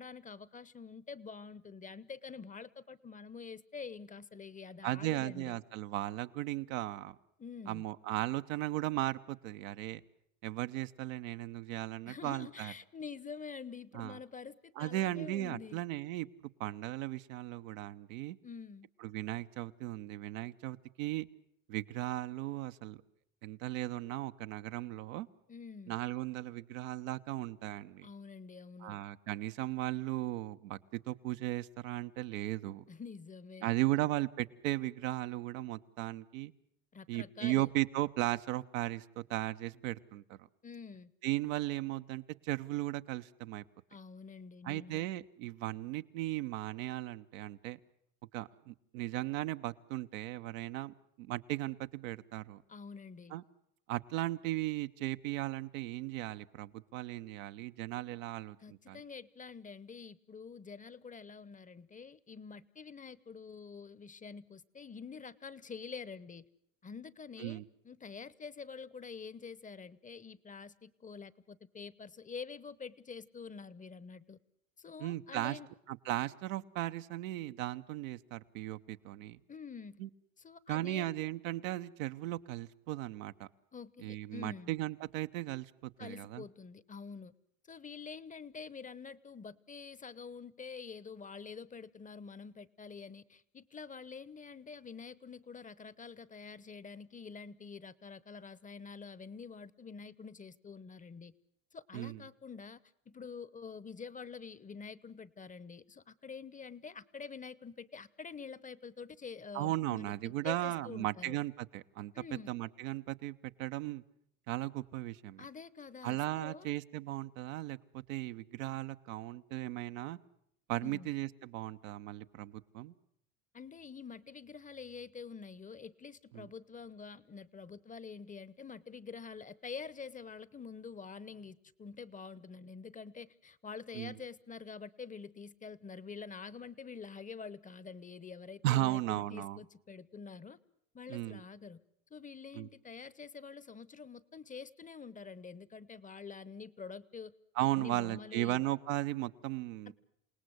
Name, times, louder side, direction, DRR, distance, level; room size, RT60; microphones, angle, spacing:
voice 1, 0.0-5.6 7.4-7.8 12.1-15.8 18.4-18.9 25.5-26.0 28.0-29.0 32.9-33.7 36.9-37.7 40.6-41.1 43.9-45.1 52.7-53.4 58.6-66.5 66.8-74.4 74.8-75.7 79.5-80.0 80.4-81.1 83.7-84.7 86.0-87.3 87.6-101.3 101.7-111.4 112.1-112.5 115.4-116.7 120.8-121.1 123.5-140.6 140.9-141.8 142.1-147.3 147.8-148.7 149.9-150.0, left 5 dB, 20° left, 20 dB, 0.9 m, -47 dB
voice 2, 4.8-7.2 7.7-10.0 10.4-12.7 13.9-14.2 14.8-18.4 19.0-21.3 21.7-23.0 23.4-25.3 25.9-28.1 28.8-32.8 33.6-36.5 37.1-40.4 41.2-43.6 44.6-47.8 48.3-52.6 53.3-53.4 53.9-59.0 67.4-67.6 75.0-75.6 75.9-79.4 80.0-80.1 80.7-83.5 84.0-86.4 101.9-102.2 109.5-114.0 114.5-115.4 116.0-120.2 120.7-122.9 126.3-126.5 133.9-134.1 138.6-139.6 141.1-141.4 142.5-142.7 147.6-149.9, right 16 dB, 75° right, 9 dB, 1.0 m, -36 dB
28.0 x 18.5 x 8.0 m, 0.72 s
hypercardioid pair, 85°, 40 cm